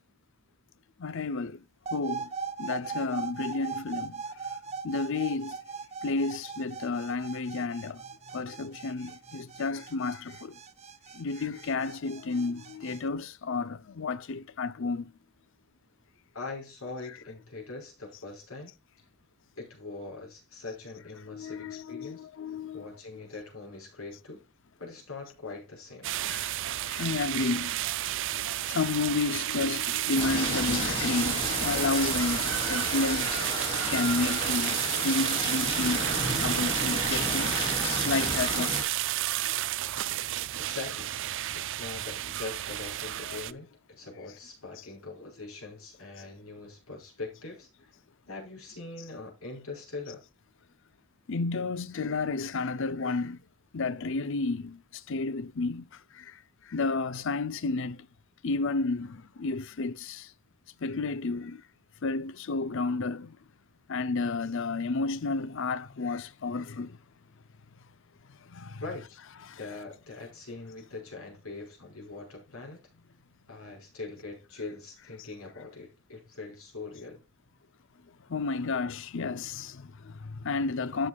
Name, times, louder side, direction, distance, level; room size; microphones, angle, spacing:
voice 1, 1.0-1.6 1.9-2.3 2.6-4.2 4.8-5.6 6.0-8.0 8.3-10.6 11.1-15.1 21.3-22.9 26.2-26.6 26.8-33.4 33.9-36.1 36.4-38.8 39.3-39.6 39.9-40.0 43.3-43.4 51.3-53.4 53.7-58.1 58.4-60.3 60.8-61.6 62.0-63.4 63.9-67.0 68.4-68.8 69.4-69.6 78.3-81.1, left 3 dB, 60° left, 0.6 m, -32 dB
sound 1, 1.9-13.0, right 5 dB, 30° right, 0.8 m, -40 dB
voice 2, 16.3-18.7 19.6-22.3 22.7-24.4 24.8-26.2 40.6-41.1 41.5-47.7 48.3-50.2 68.8-69.1 69.6-72.8 73.5-77.2, left 3 dB, 80° left, 5.3 m, -42 dB
sound 2, 26.0-43.5, right 14 dB, 60° right, 0.4 m, -31 dB
sound 3, 30.2-38.8, left 2 dB, 25° left, 3.5 m, -33 dB
13.0 x 6.5 x 2.3 m
head